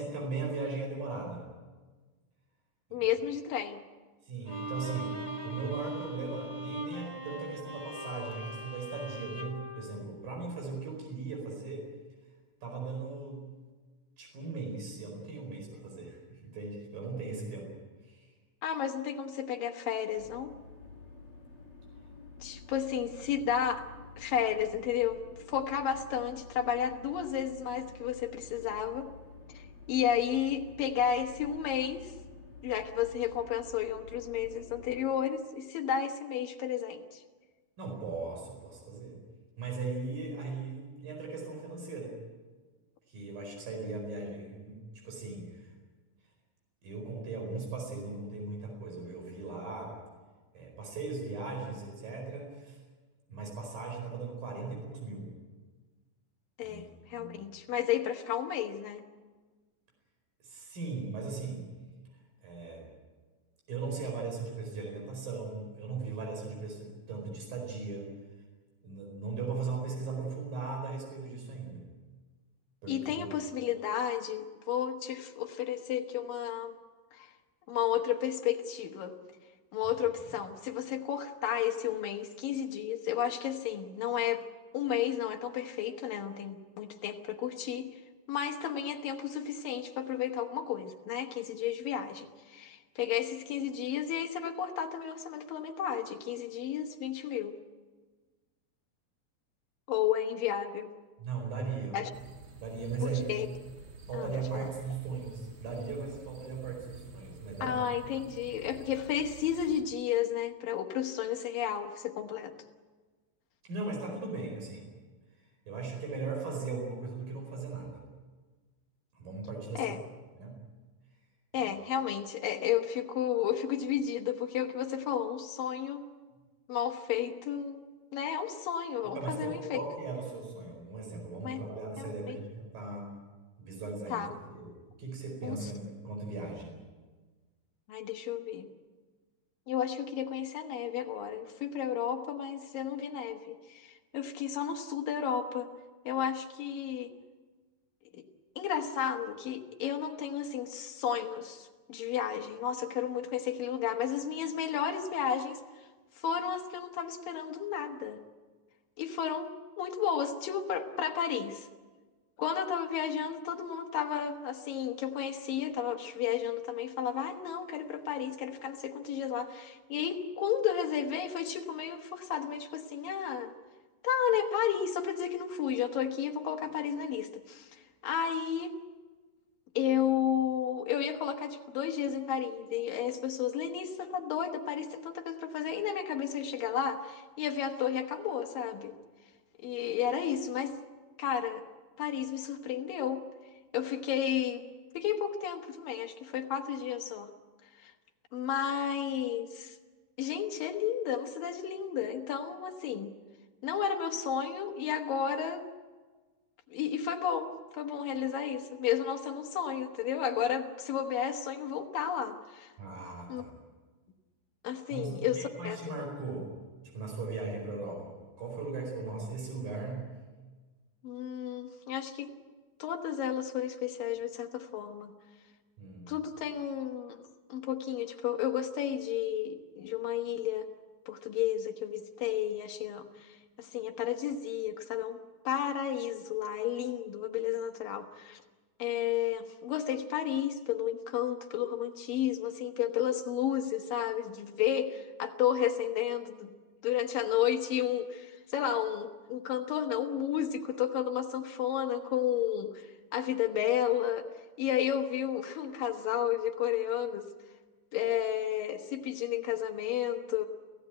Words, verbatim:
também a viagem é demorada. Mesmo de trem. Sim, então assim, o meu maior problema nem, nem é tanto a questão da passagem, é a questão da estadia. Eu, por exemplo, pra mim fazer o que eu queria fazer, tava dando tipo um mês, e eu não tenho um mês pra fazer, entende? Eu não tenho esse tempo. Ah, mas não tem como você pegar férias, não? Tipo assim, se dá férias, entendeu? Focar bastante, trabalhar duas vezes mais do que você precisava. E aí pegar esse um mês, já que você recompensou em outros meses anteriores, e se dar esse mês de presente. Não, posso, posso fazer. Mas aí, aí entra a questão financeira, que eu acho que sairia a viagem, tipo assim, eu contei alguns passeios, não contei muita coisa. Eu vi lá, é, passeios, viagens, etcétera. Mas passagem tava dando quarenta e poucos mil. É, realmente. Mas aí pra ficar um mês, né? Sim, mas assim, eu não sei a variação de preço de alimentação, eu não vi variação de preço tanto de estadia. N- Não deu para fazer uma pesquisa aprofundada a respeito disso ainda. E tem a Porque, possibilidade, vou te oferecer aqui uma, uma outra perspectiva. Uma outra opção. Se você cortar esse um mês, quinze dias, eu acho que assim, não é um mês, não é tão perfeito, né? Não tem muito tempo pra curtir, mas também é tempo suficiente pra aproveitar alguma coisa, né? Quinze dias de viagem. Pegar esses quinze dias e aí você vai cortar também o orçamento pela metade. Quinze dias, vinte mil. Ou é inviável? não, daria. Acho que Daria, mas aí porque. Ah, faltaria pode falar. partes dos sonhos. Daria, mas faltaria partes dos sonhos. Mas daria. Ah, entendi. É porque precisa de dias, né? Para o sonho ser real, ser completo. Não, mas tá tudo bem, assim. Eu acho que é melhor fazer alguma coisa do que não fazer nada. Vamos partir dessa É. base, né? É, realmente, é, eu fico, eu fico dividida, porque é o que você falou, um sonho mal feito, né? É um sonho, Tá, vamos mas fazer bem qual, qual feito. que era o seu sonho? Um exemplo, vamos Mas trabalhar nessa ideia para a realmente, gente tentar visualizar isso. tá. O que que você Um, pensa s- enquanto viagem? ai, deixa eu ver. Eu acho que eu queria conhecer a neve agora. Eu fui pra Europa, mas eu não vi neve. Eu fiquei só no sul da Europa. Eu acho que engraçado que eu não tenho assim sonhos de viagem. Nossa, eu quero muito conhecer aquele lugar, mas as minhas melhores viagens foram as que eu não estava esperando nada. E foram muito boas, tipo pra pra Paris. Quando eu tava viajando, todo mundo que tava assim, que eu conhecia, tava viajando também, falava: "Ai, não, quero ir pra Paris, quero ficar não sei quantos dias lá". E aí, quando eu reservei, foi tipo meio forçado, meio tipo assim: "Ah, tá, né, Paris, só pra dizer que não fui, já tô aqui, eu vou colocar Paris na lista". Aí eu, eu ia colocar, tipo, dois dias em Paris. E aí as pessoas, Lenice, você tá doida? Paris tem tanta coisa pra fazer. E na minha cabeça eu ia chegar lá, ia ver a torre e acabou, sabe? E, e era isso. Mas, cara, Paris me surpreendeu. Eu fiquei. Fiquei pouco tempo também, acho que foi quatro dias só. Mas, gente, é linda, é uma cidade linda. Então, assim, não era meu sonho e agora. E, e foi bom, foi bom realizar isso, mesmo não sendo um sonho, entendeu? Agora, se bobear, é sonho voltar lá. Ah, tá. Mas Assim, o eu que sou que mais te quieta. marcou, tipo, na sua viagem para Europa? Qual foi o lugar que você falou, nossa, esse lugar, Hum, eu acho que todas elas foram especiais de certa forma. hum, Tudo tem um, um pouquinho, tipo, eu, eu gostei de, de uma ilha portuguesa que eu visitei, achei, assim, é paradisíaco, sabe? É um paraíso lá, é lindo, a beleza natural. É, gostei de Paris pelo encanto, pelo romantismo, assim, pe- pelas luzes, sabe? De ver a torre acendendo du- durante a noite e um, sei lá, um, um cantor, não, um músico tocando uma sanfona com A Vida é Bela. E aí eu vi um, um casal de coreanos, é, se pedindo em casamento.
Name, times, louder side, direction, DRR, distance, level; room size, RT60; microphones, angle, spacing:
voice 1, 0.0-1.5 2.9-3.1 4.3-5.2 5.4-11.9 12.6-13.4 14.2-17.7 18.0-18.3 37.8-39.2 39.6-42.2 43.1-45.7 46.8-49.9 50.5-52.8 53.3-55.3 56.6-57.4 60.4-61.7 62.4-62.9 63.7-68.1 68.8-71.8 72.8-73.3 79.8-79.9 101.2-102.0 102.6-103.3 104.1-107.8 113.6-114.9 115.7-118.0 119.2-120.0 120.4-120.6 121.5-121.7 129.1-133.1 133.6-134.7 135.0-136.8 212.8-213.5 214.9-216.5 216.9-220.1 225.8-226.1, right 4 dB, 85° right, 1 dB, 6.5 m, -38 dB
voice 2, 2.9-3.8 18.6-20.5 22.4-23.9 24.2-25.2 25.5-29.1 29.5-32.1 32.6-37.2 56.6-59.0 72.9-76.8 77.1-77.3 77.7-79.1 79.7-84.4 84.7-87.9 88.3-97.6 99.9-100.9 101.9-102.1 103.3-103.5 104.1-104.7 107.6-112.5 119.7-120.0 121.5-126.0 126.7-127.8 128.1-129.8 131.4-131.6 132.0-132.4 134.1-134.4 135.4-135.7 137.9-138.7 139.7-145.7 146.0-147.1 148.1-148.2 148.6-155.6 156.2-158.2 159.0-161.7 162.4-173.5 174.0-178.8 179.7-188.9 189.6-190.8 191.2-191.6 192.0-193.3 193.7-194.6 194.9-197.3 197.8-197.9 198.3-199.8 200.2-203.1 203.6-205.7 206.7-212.7 213.3-213.4 214.6-216.0 221.0-222.3 222.8-225.1 226.1-227.2 227.5-230.7 231.1-235.2 235.4-238.4 238.8-246.5 246.8-254.3 254.6-257.3 257.9-260.5, left 9 dB, 80° left, 3 dB, 3.1 m, -32 dB
Bowed string instrument, 4.4-10.7, right 1 dB, 15° right, 1.3 m, -41 dB
sound 1, 20.2-35.0, left 4 dB, 50° left, 7.2 m, -50 dB
sound 2, 102.1-109.8, right 3 dB, 45° right, 1.8 m, -50 dB
28.5 x 15.5 x 9.1 m, 1.3 s
omnidirectional pair, 3.9 m